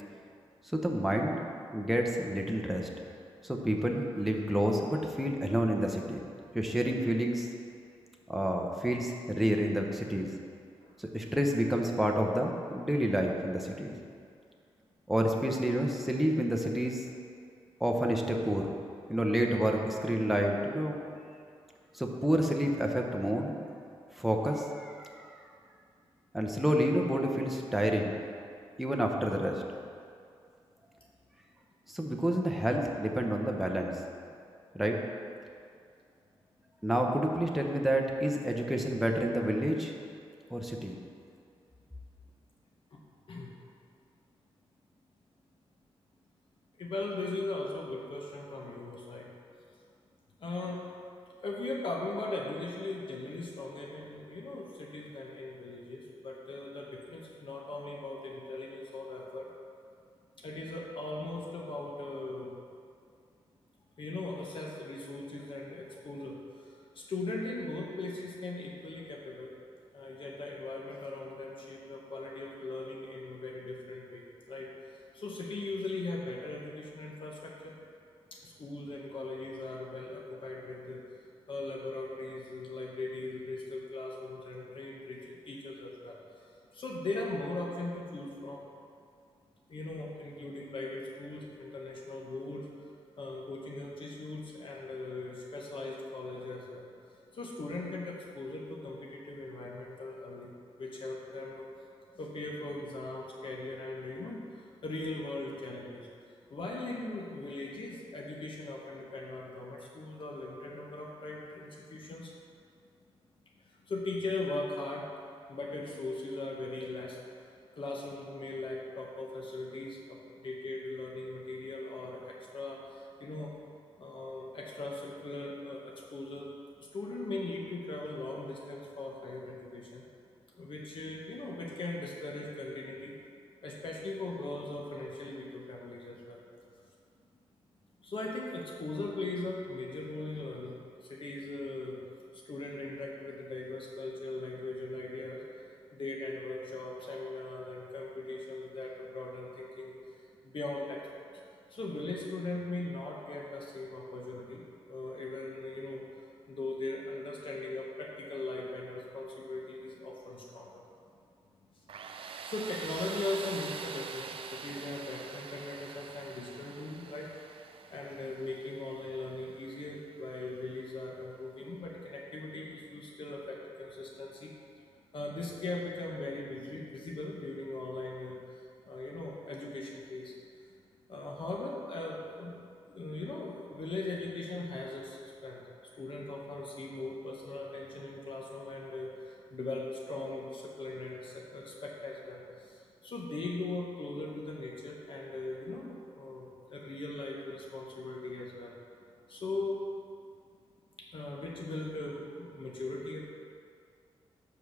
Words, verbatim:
So the mind gets little rest. So people live close but feel alone in the city. So sharing feelings uh, feels rare in the cities. So stress becomes part of the daily life in the cities. Or especially, you know, sleep in the cities often stay poor. You know, late work, screen light. You know, so poor sleep affect mood, focus, and slowly, you know, body feels tiring even after the rest. So because the health depend on the balance, right? Now, could you please tell me that is education better in the village or city? Well, this is also a good question from your side. Um, if we are talking about education is generally stronger in you know cities than in villages, but uh, the difference is not only about intelligence or effort. It is uh, almost about uh, you know access resources and exposure. Student in both places can equally capable, uh, yet the environment around them shape the quality of learning in very different way. Right. So city usually have better education infrastructure. Schools and colleges are well occupied with uh, laboratories, libraries, digital classrooms, and trained teach- teachers as well. So there are more options to choose from, you know, including private schools, international boards, uh, coaching institutes, and uh, specialized colleges as well. So students get exposure to competitive environment uh, early, which helps them prepare for exams, career, and you know, real world challenges. While in villages, education often depend on government schools or limited number of private institutions. So teachers work hard, but resources are very less. Classrooms may lack proper facilities, updated learning material, or extra, you know, uh, extracurricular uh, exposure. Student may need to travel long distance for higher education, which uh, you know, which can discourage continuity, especially for girls or financially weaker families as well. So I think exposure plays a major role in learning. Cities uh, students interact with diverse culture, language, and ideas. They attend workshops, seminars, and competitions that broaden thinking beyond textbooks. So village students may not get the same opportunity, uh, even you know, though their understanding of practical life and responsibility is often stronger. So technology also makes a difference. Cities have better internet access and digital tools, right? And uh, making online learning easier while villages are improving, but connectivity issues still affect consistency. Uh, this gap become very visi- visible during online, uh, uh, you know, education phase. Uh, however, uh, uh, you know, village education has its strength. Students often see more personal attention in classroom and uh, develop strong discipline and se- respect as well. So they grow up closer to the nature and uh, you know uh, a real life responsibility as well. So uh, which build uh, maturity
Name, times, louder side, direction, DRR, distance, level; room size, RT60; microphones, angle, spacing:
voice 1, 0.7-1.4 1.7-2.9 3.4-6.2 6.5-7.5 8.3-10.3 11.0-13.9 15.1-17.0 17.8-18.7 19.1-21.0 21.9-23.5 24.2-25.4 26.3-28.2 28.8-29.6 31.9-33.9 34.7-35.0 36.8-39.9 40.5-41.0, equal, ahead, 0 dB, 0.8 m, -29 dB
voice 2, 10.8-11.3 42.9-43.0 43.3-43.6 46.7-49.3 50.4-50.9 51.4-59.5 60.4-62.6 64.0-69.5 69.9-77.8 78.3-88.7 89.7-92.7 93.2-96.9 97.3-101.7 102.1-106.1 106.5-112.3 113.6-115.0 115.5-117.2 117.7-123.5 124.0-126.5 126.8-130.0 130.5-133.2 133.6-136.4 138.0-142.0 142.3-151.3 151.7-160.8 161.7-167.3 167.9-174.5 175.1-180.3 181.1-182.6 182.9-185.6 185.9-198.7 199.3-199.8 201.1-203.2, left 2 dB, 55° left, -2 dB, 0.9 m, -39 dB
Tools, 161.9-170.6, right 6 dB, 60° right, 0.4 m, -45 dB
5.2 x 4.8 x 6.2 m, 2.3 s
wide cardioid pair, 100°, 10 cm